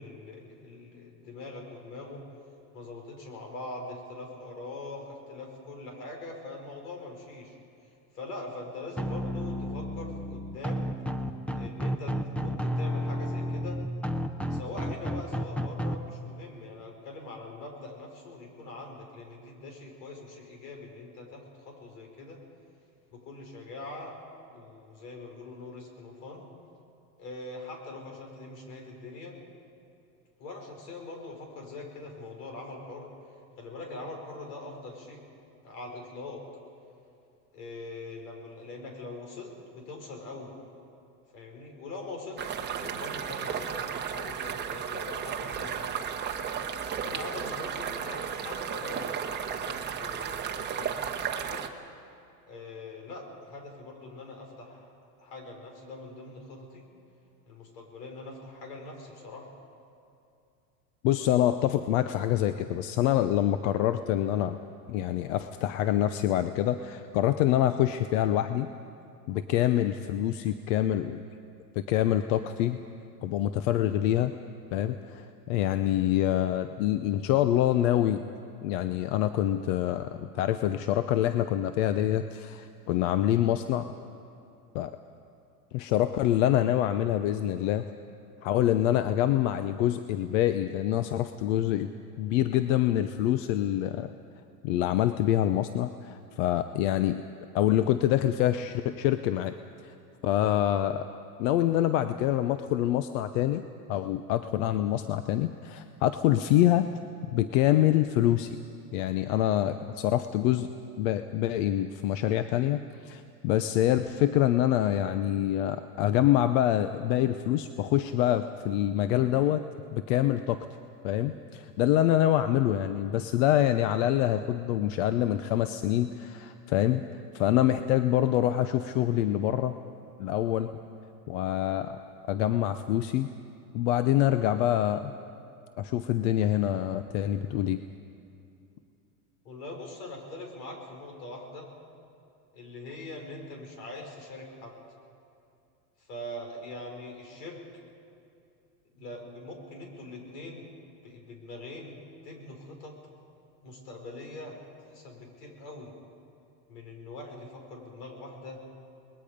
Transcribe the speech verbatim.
دماغك ودماغه ما ظبطتش مع بعض، اختلاف آراء، اختلاف كل حاجة، فالموضوع ما مشيش. فلا فانت لازم برضه تفكر في قدام ان انت ممكن تعمل حاجة زي كده، سواء هنا بقى سواء بره مش مهم. يعني انا بتكلم على المبدأ نفسه ان يكون عندك، لان دي ده شيء كويس وشيء ايجابي ان انت تاخد خطوة زي كده بكل شجاعة، وزي ما بيقولوا نو ريسك نو فان. حتى لو فشلت دي مش نهاية الدنيا. وانا شخصيا برضو بفكر زيك كده في موضوع العمل الحر. خلي بالك العمل الحر ده افضل شيء على الاطلاق. إيه لما لانك لو وصلت بتوصل قوي، فاهمني؟ ولو ما وصلتش إيه لا هدفي برضو ان انا افتح حاجه لنفسي، ده من ضمن خططي المستقبليه ان انا افتح حاجه لنفسي بصراحه. بص انا اتفق معاك في حاجه زي كده، بس انا لما قررت ان انا يعني افتح حاجه لنفسي بعد كده، قررت ان انا اخش فيها لوحدي بكامل فلوسي، بكامل بكامل طاقتي، ابقى متفرغ ليها، فاهم؟ يعني آه، ان شاء الله ناوي. يعني انا كنت آه، تعرف الشراكه اللي احنا كنا فيها ديت، كنا عاملين مصنع. الشراكة اللي أنا ناوي أعملها بإذن الله، حاول إن أنا أجمع الجزء الباقي، لأن أنا صرفت جزء كبير جدا من الفلوس اللي اللي عملت بيها المصنع، فيعني أو اللي كنت داخل فيها ش- شرك معاه. فناوي إن أنا بعد كده لما أدخل المصنع تاني، أو أدخل أعمل مصنع تاني، هدخل فيها بكامل فلوسي. يعني أنا صرفت جزء با- باقي في مشاريع تانية، بس هي الفكرة ان انا يعني اجمع بقى باقي الفلوس واخش بقى في المجال دوت بكامل طاقتي، فاهم؟ ده اللي انا ناوي اعمله يعني. بس ده يعني على الاقل هياخد مش اقل من خمس سنين، فاهم؟ فانا محتاج برضه اروح اشوف شغلي اللي بره الاول، واجمع فلوسي، وبعدين ارجع بقى اشوف الدنيا هنا تاني بتقول ايه. والله بص انا اختلف معاك في نقطه واحده، اللي هي ان انت مش عايز تشارك حد. فيعني الشرك، لا ممكن انتوا الاتنين ب- بدماغين تبنوا خطط مستقبلية احسن بكتير قوي من ان واحد يفكر بدماغ واحدة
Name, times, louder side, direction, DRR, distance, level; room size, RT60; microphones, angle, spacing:
voice 1, 0.0-2.2 2.7-7.6 8.1-10.9 11.5-13.8 14.5-22.4 23.1-24.2 24.5-26.5 27.2-29.4 30.4-33.1 33.6-35.2 35.6-36.4 37.5-40.5 41.3-46.1 47.0-51.7 52.5-54.9 55.2-56.9 57.5-59.5 139.4-141.7 142.5-144.7 146.0-147.6 148.9-150.7 151.0-152.9 153.6-154.6 154.9-155.9 156.7-158.6, left 2 dB, 75° left, 2 dB, 5.4 m, -42 dB
sound 1, 9.0-16.0, equal, 5° left, 0.7 m, -32 dB
sound 2, 42.4-51.7, right 7 dB, 20° right, 1.2 m, -34 dB
voice 2, 61.0-64.6 64.9-68.7 69.3-71.2 71.7-72.8 73.2-74.3 74.7-78.2 78.6-83.8 84.7-84.9 85.7-87.9 88.4-91.9 92.2-94.1 94.6-97.2 97.5-99.5 99.8-99.9 100.2-101.1 101.4-103.6 103.9-106.9 107.3-108.6 108.9-110.7 111.0-119.6 119.9-120.6 121.0-127.0 127.3-129.7 130.2-130.7 131.3-132.0 132.3-133.3 133.7-135.1 135.8-137.8, left 12 dB, 55° left, 10 dB, 0.8 m, -26 dB
29.0 x 20.5 x 5.2 m, 2.6 s
supercardioid pair, 125°, 47 cm